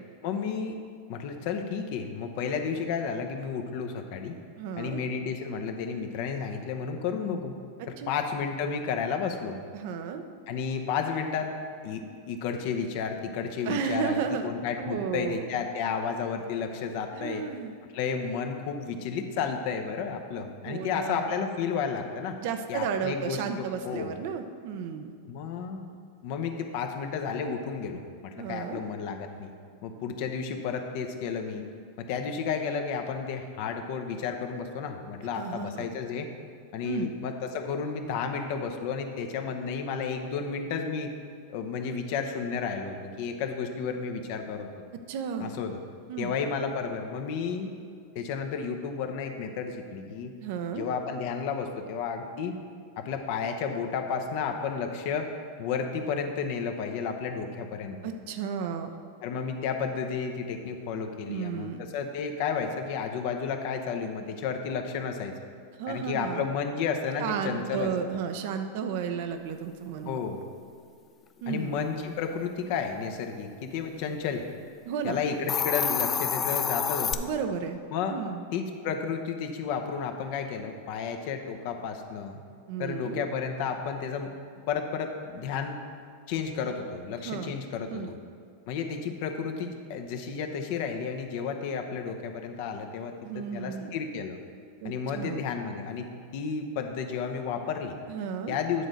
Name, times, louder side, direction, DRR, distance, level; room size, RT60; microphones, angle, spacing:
voice 1, 0.2-0.8 1.1-4.4 4.8-7.6 7.9-9.6 10.5-11.5 11.8-14.2 14.4-17.5 17.9-22.4 22.7-24.1 25.3-25.9 26.2-29.5 29.8-31.7 32.0-36.3 36.7-41.1 41.5-44.7 45.4-45.8 46.2-47.7 48.1-50.3 50.7-52.6 53.0-55.3 55.6-58.0 59.2-65.4 65.9-67.9 70.1-70.4 71.5-74.5 75.0-77.2 77.9-78.2 78.5-82.4 82.8-84.3 84.7-85.8 86.3-88.2 88.7-94.4 94.8-97.9 98.5-98.9, left 6 dB, 60° left, 5 dB, 0.8 m, -32 dB
voice 2, 4.6-5.0 7.8-8.1 9.7-10.2 13.6-14.5 14.8-15.4 17.1-17.8 20.6-21.3 22.4-25.1 28.4-28.8 35.3-35.9 36.9-37.1 45.1-45.5 46.1-46.3 50.4-50.9 58.0-58.9 61.3-61.8 65.8-66.4 67.2-70.2 71.4-71.8 74.8-75.2 77.2-77.8 78.1-78.4 82.7-83.2 87.2-87.5 87.9-88.1 93.2-94.0 94.8-95.4 98.1-98.6, right 7 dB, 60° right, 7 dB, 0.7 m, -33 dB
Hiss, 75.3-77.1, left 7 dB, 30° left, 0.5 m, -27 dB
9.5 x 3.9 x 6.4 m, 2.3 s
hypercardioid pair, 105°, 0 cm